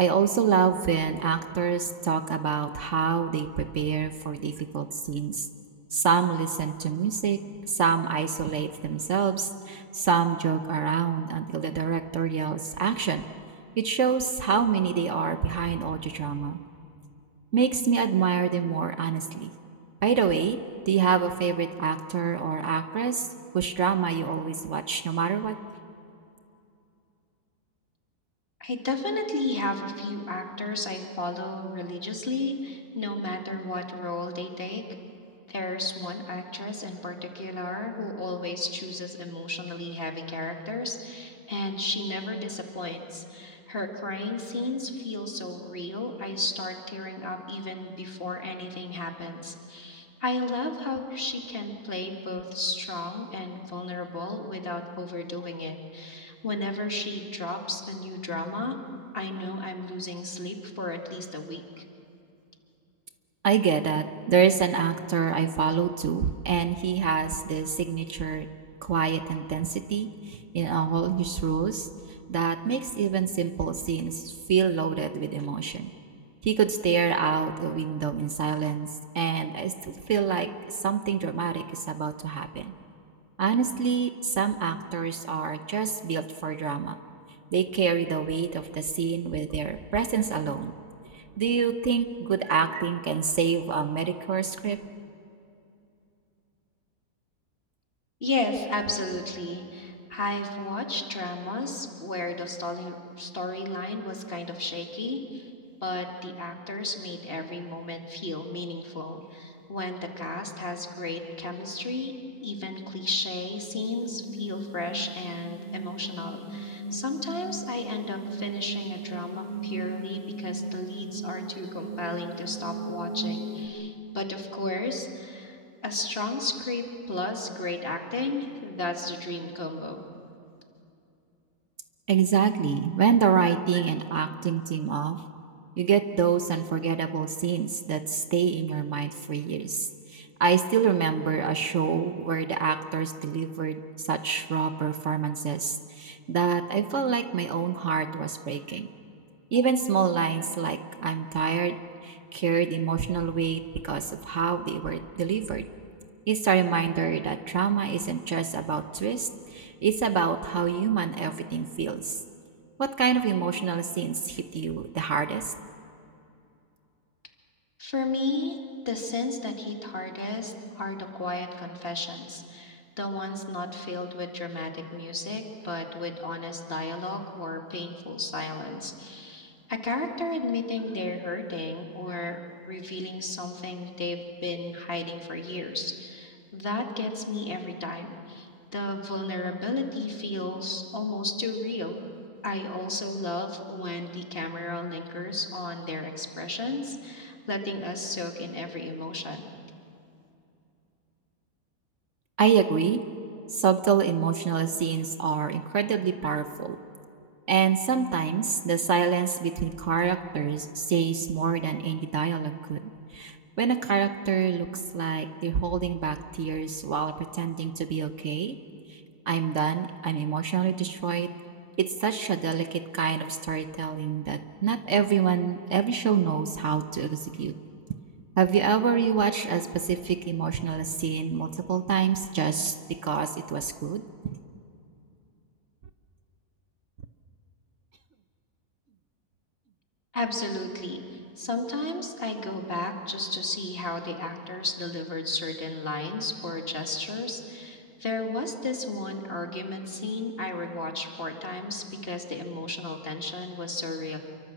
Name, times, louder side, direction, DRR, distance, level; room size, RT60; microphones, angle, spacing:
voice 1, 0.0-5.5 5.9-7.4 7.7-13.2 13.8-16.6 17.5-19.5 20.0-20.6 20.9-23.3 23.5-25.5 63.4-68.5 68.8-71.9 72.3-75.9 76.4-78.9 79.1-80.5 80.8-82.7 83.4-86.9 87.5-90.7 91.1-94.8 132.1-135.2 135.8-143.8 144.1-148.9 149.5-151.8 152.0-155.7 156.3-162.1 162.8-165.4 202.4-203.0 203.5-206.8 207.5-212.8 213.1-214.7 214.9-218.6 218.9-219.0 219.3-221.3 221.8-227.5 228.4-232.7 233.0-234.4, right 7 dB, 60° right, 9 dB, 1.1 m, -26 dB
voice 2, 28.6-34.8 35.5-58.8 59.1-61.8 98.2-105.5 105.8-112.1 112.4-130.0 167.8-168.6 168.9-182.4 182.7-192.1 192.4-199.5 240.1-254.2, left 2 dB, 40° left, 3 dB, 2.4 m, -33 dB
sound 1, 113.8-123.7, right 3 dB, 15° left, 5.4 m, -37 dB
28.5 x 24.0 x 7.5 m, 2.7 s
omnidirectional pair, 1.5 m